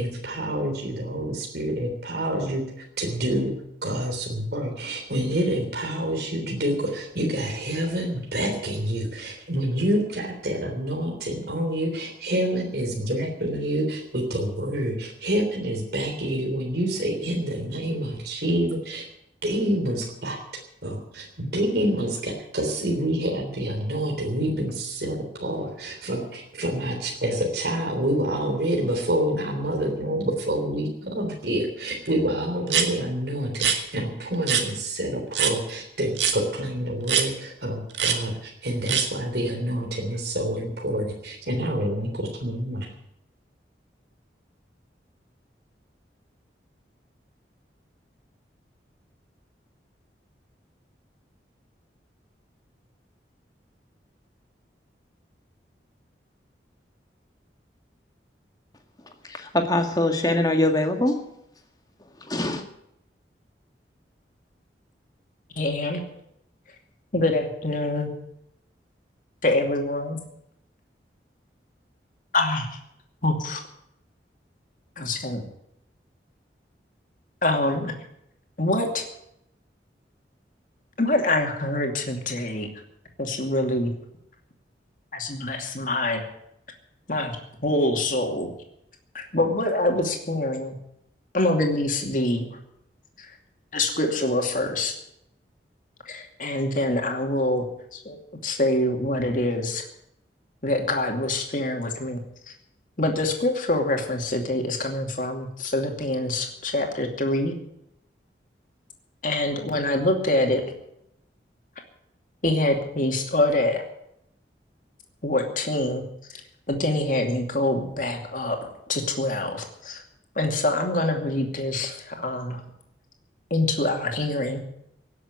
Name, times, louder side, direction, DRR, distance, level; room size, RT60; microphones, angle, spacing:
voice 1, 0.0-3.5 3.8-19.1 19.4-20.4 20.8-42.9, right 1 dB, 65° right, 0 dB, 3.5 m, -27 dB
sound 1, 32.7-32.9 33.5-33.8 34.5-34.6 35.3-35.5 36.2-36.4 37.1-37.3 37.9-38.2 38.9-39.1, right 7 dB, 85° right, 2.1 m, -22 dB
voice 2, 59.3-61.2 62.3-62.6, left 1 dB, 20° left, 4 dB, 1.9 m, -23 dB
voice 3, 65.6-66.0 67.1-68.1 69.4-70.2 72.3-72.8 73.2-73.6 75.0-75.4 77.4-78.0 78.6-79.1 81.0-82.7 83.2-83.9 85.1-86.2 87.1-88.5 89.1-90.7 91.3-92.5 93.2-93.3 93.7-94.9 96.1-97.7 97.9-98.2 98.4-99.9 100.6-102.2 103.0-107.6 109.2-110.7 112.4-113.8 115.2-116.0 116.7-118.6 118.9-120.0 120.4-122.6 123.5-124.6, left 1 dB, 50° left, 3 dB, 2.6 m, -25 dB
17.5 x 7.6 x 9.7 m, 0.77 s
head